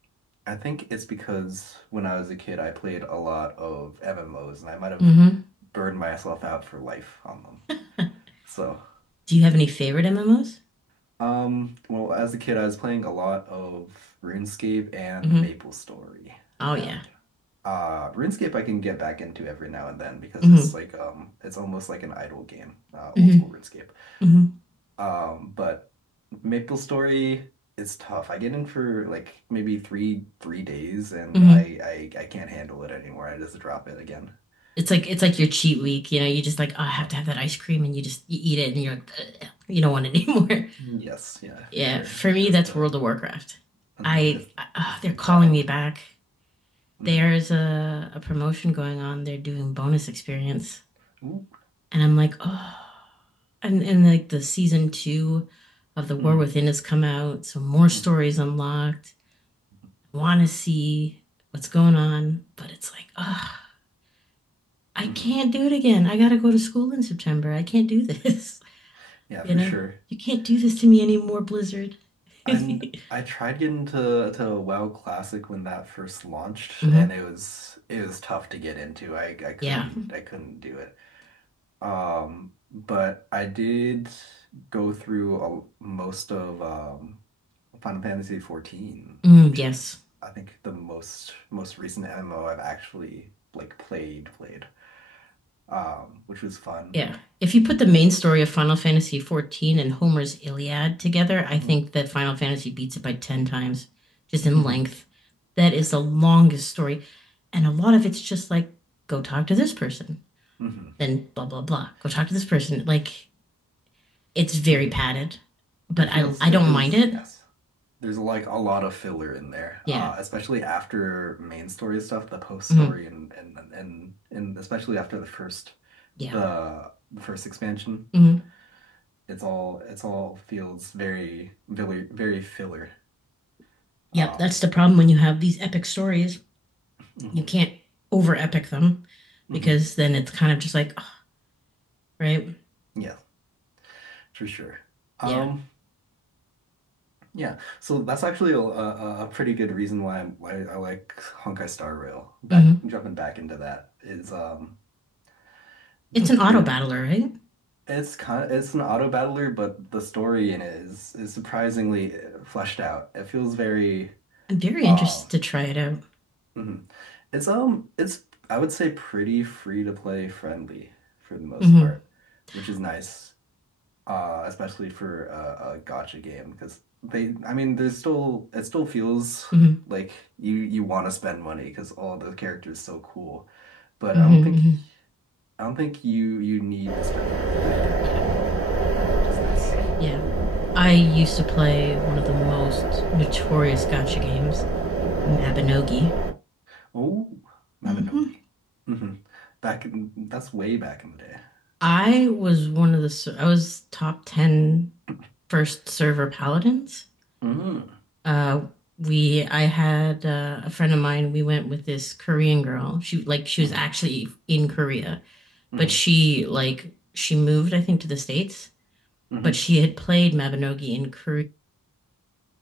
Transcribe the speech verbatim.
I think it's because when I was a kid, I played a lot of M M Os and I might have Hmm. burned myself out for life on them. So, Do you have any favorite M M Os? um, well, as a kid, I was playing a lot of RuneScape and Hmm. Maple Story. Oh yeah. And uh, RuneScape I can get back into every now and then because it's Hmm. like um, it's almost like an idle game, uh, old school Hmm. RuneScape. Hmm. Um, but Maple Story is tough. I get in for like maybe three three days and Hmm. I I, I can't handle it anymore. I just drop it again. It's like it's like your cheat week, you know. You just like, oh, I have to have that ice cream, and you just you eat it, and you're like, "Ugh," you don't want it anymore. Yes, yeah, for Yeah, sure. for me, Just that's uh, World of Warcraft. I, it's uh, they're the calling me grind. back. Mm. There's a, a promotion going on. They're doing bonus experience, Ooh. and I'm like, oh, and and like the season two of The War Mm. Within has come out, so more Mm. stories unlocked. Want to see what's going on, but it's like, oh, I Mm. can't do it again. I gotta go to school in September. I can't do this. Yeah, You for know, sure. you can't do this to me anymore, Blizzard. And I tried getting to to WoW Classic when that first launched, and Hmm. it was it was tough to get into. I I Yeah. couldn't I couldn't do it. Um, but I did go through a, most of um, Final Fantasy fourteen, Mm, which yes. is I think the most most recent M M O I've actually like played played, um, which was fun. Yeah. If you put the main story of Final Fantasy fourteen and Homer's Iliad together, I Mhm. think that Final Fantasy beats it by ten times, just in length. That is the longest story. And a lot of it's just like, go talk to this person, Mhm. then blah, blah, blah. Go talk to this person. Like, it's very Mhm. padded, but It I, feels I it don't mind feels it. yes. There's like a lot of filler in there, Yeah. uh, especially after main story stuff, the post Hmm. story, and and and and especially after the first Yeah. the the first expansion. Hmm. It's all it's all feels very very very filler. Yep. That's Um, the problem when you have these epic stories. You mhm, can't over epic them mhm. because then it's kind of just like, oh, right? Yeah, for sure. Yeah. Um, yeah, so that's actually a, a, a pretty good reason why I'm, why I like Honkai Star Rail. Back Hmm. jumping back into that is um It's an auto there battler, right? it's kind of it's an auto battler, but the story in it is is surprisingly fleshed out. It feels very I'm very um interested to try it out. mhm. It's um it's I would say pretty free to play friendly for the most Hmm. part, which is nice. Uh, especially for a, a gacha game because they, I mean, there's still it still feels Hmm. like you you want to spend money because all the characters so cool, but I don't think Hmm. I don't think you you need to spend money to get it, which is nice. Yeah. I used to play one of the most notorious gacha games, Mabinogi. Oh, Hmm. Mabinogi. Hmm. Back in that's way back in the day. I was one of the, ser- I was top ten first server paladins. Mm. Uh, we, I had uh, a friend of mine, we went with this Korean girl. She, like, she was Hmm. actually in Korea, but Hmm. she, like, she moved, I think, to the States, but Hmm. she had played Mabinogi in Korea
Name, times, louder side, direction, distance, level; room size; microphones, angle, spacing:
voice 1, 0.5-5.0 5.7-7.6 8.5-8.9 11.2-16.4 16.7-17.0 17.6-23.3 24.0-24.2 25.0-25.8 26.4-27.5 27.8-34.3 36.9-37.1 40.8-42.9 44.0-44.4 44.8-45.5 47.0-47.2 51.2-51.4 56.2-56.4 57.9-58.0 65.0-65.3 68.9-69.9 72.5-72.8 73.1-81.3 81.8-87.1 87.8-89.2 90.2-93.3 93.5-95.3 95.7-97.0 101.5-101.7 104.5-104.8 110.6-110.9 114.7-114.8 116.0-117.1 118.0-125.6 125.9-126.0 126.3-128.0 129.3-133.0 134.1-134.5 137.0-137.5 139.5-139.7 143.0-143.2 143.8-144.8 145.2-145.6 147.3-154.7 155.5-155.9 156.4-156.7 157.9-164.1 164.8-165.2 166.6-168.2 168.5-170.9 171.2-172.0 172.5-173.3 174.1-176.8 177.0-179.5 179.9-184.6 185.6-188.2 188.5-188.8 189.1-189.7 195.2-195.5 196.7-198.2 198.9-201.5 201.8-202.1 207.4-208.0 213.6-213.8 215.7-216.0 219.3-219.6, right 4 dB, 90° right, 0.6 m, -29 dB
voice 2, 5.0-5.4 7.7-8.1 9.3-10.6 15.2-15.5 16.6-17.1 20.4-20.7 23.2-23.5 24.2-24.5 31.3-31.6 34.8-40.8 41.7-43.6 44.0-46.1 47.1-50.8 51.9-53.0 53.6-55.4 56.0-58.9 60.1-61.1 61.7-63.7 64.9-68.6 69.4-69.8 70.2-72.0 72.5-72.8 76.8-77.1 79.6-80.1 89.2-90.0 96.9-103.8 104.3-104.9 105.6-107.2 107.5-108.7 109.1-110.1 111.0-113.2 114.4-115.3 115.9-117.2 119.9-120.1 122.7-123.0 126.2-126.4 128.1-128.4 134.1-136.4 137.3-137.7 138.1-139.0 139.5-141.2 142.2-142.5 145.3-145.4 152.5-152.8 156.1-157.4 164.5-166.0 171.6-171.9 172.5-172.7 179.5-179.8 184.1-184.8 188.0-188.2 190.0-190.2 190.7-194.6 195.3-196.1 197.8-198.3 201.8-204.9 205.5-207.0 208.2-208.7 209.0-215.2 215.8-216.9 217.1-218.7 219.4-221.4, left 1 dB, ahead, 0.4 m, -20 dB
sound 1, 186.9-196.3, right 3 dB, 35° right, 0.7 m, -24 dB
2.6 x 2.1 x 2.2 m
wide cardioid pair, 75°, 38 cm